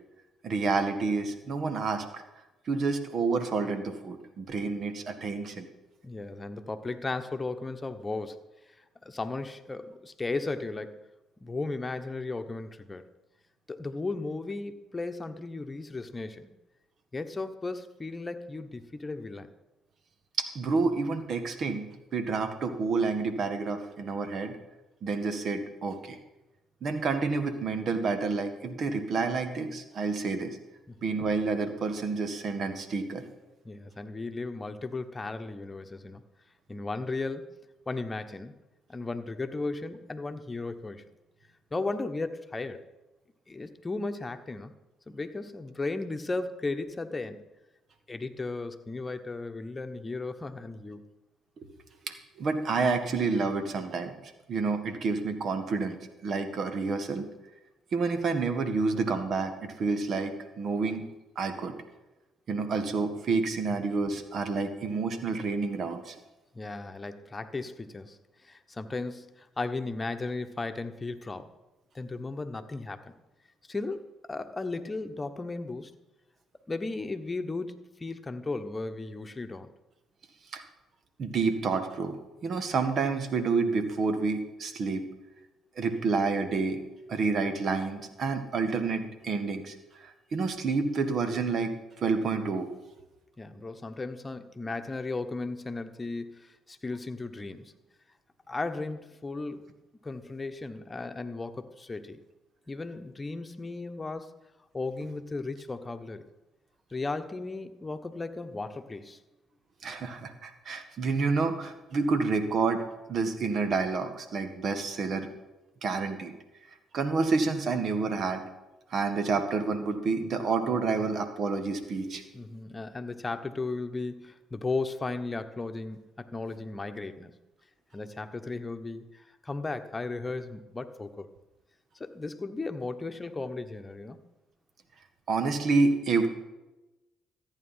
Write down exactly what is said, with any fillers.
Reality is, no one asked. You just oversalted the food. Brain needs attention. Yes, and the public transport documents are worse. Uh, Someone sh- uh, stares at you like, boom, imaginary document triggered. The, the whole movie plays until you reach destination. Gets off bus feeling like you defeated a villain. Bro, even texting, we draft a whole angry paragraph in our head, then just said, okay. Then continue with mental battle like, if they reply like this, I'll say this. Meanwhile, the other person just send an sticker. Yes, and we live multiple parallel universes, you know. In one real, one imagine, and one triggered version, and one heroic version. No wonder we are tired. It's too much acting, no? So because brain deserve credits at the end. Editor, screenwriter, villain, hero, and you. But I actually love it sometimes. You know, it gives me confidence, like a rehearsal. Even if I never use the comeback, it feels like knowing I could. You know, also, fake scenarios are like emotional training grounds. Yeah, I like practice speeches. Sometimes I win imaginary fight and feel proud. Then remember nothing happened. Still, a, a little dopamine boost. Maybe we do feel control where we usually don't. Deep thoughts, bro. You know, sometimes we do it before we sleep. Reply a day, rewrite lines, and alternate endings. You know, sleep with version like 12.0. Yeah, bro. Sometimes some imaginary arguments energy spills into dreams. I dreamed full confrontation and, and woke up sweaty. Even dreams me was arguing with a rich vocabulary. Reality me woke up like a water place. When you know, we could record this inner dialogues like bestseller guaranteed. Conversations I never had. And the chapter one would be the auto driver apology speech. Mhm. Uh, and the chapter two will be the boss finally acknowledging acknowledging my greatness, and the chapter three will be come back. I rehearsed but forgot. So this could be a motivational comedy genre, you know. Honestly,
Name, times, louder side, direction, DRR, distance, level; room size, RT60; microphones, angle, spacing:
voice 1, 0.4-2.2 2.7-5.7 20.4-21.8 22.1-24.5 25.0-26.2 26.8-30.6 31.0-33.2 51.6-51.7 52.1-57.3 57.9-61.0 61.4-61.8 62.5-66.2 80.5-80.6 81.2-85.0 85.8-86.8 87.1-92.8 109.8-112.8 113.1-115.3 115.8-116.3 116.9-118.4 118.9-122.2 135.3-136.3, right 4 dB, 55° right, 9 dB, 1.8 m, -29 dB
voice 2, 6.0-8.4 8.7-11.0 11.4-13.0 13.7-16.6 17.1-19.5 30.9-31.1 33.6-36.2 36.7-37.5 37.9-38.6 38.9-41.1 41.7-42.8 43.5-44.8 45.1-47.5 48.1-51.0 63.7-63.8 66.5-71.5 71.9-73.1 73.7-75.9 76.7-79.7 93.4-97.7 98.5-99.6 100.0-102.2 102.7-104.3 104.7-106.2 106.9-109.2 122.3-127.3 127.9-131.3 132.0-134.2, left 3 dB, 25° left, 8 dB, 1.3 m, -35 dB
14.0 x 9.0 x 5.8 m, 1.0 s
hypercardioid pair, 55°, 0 cm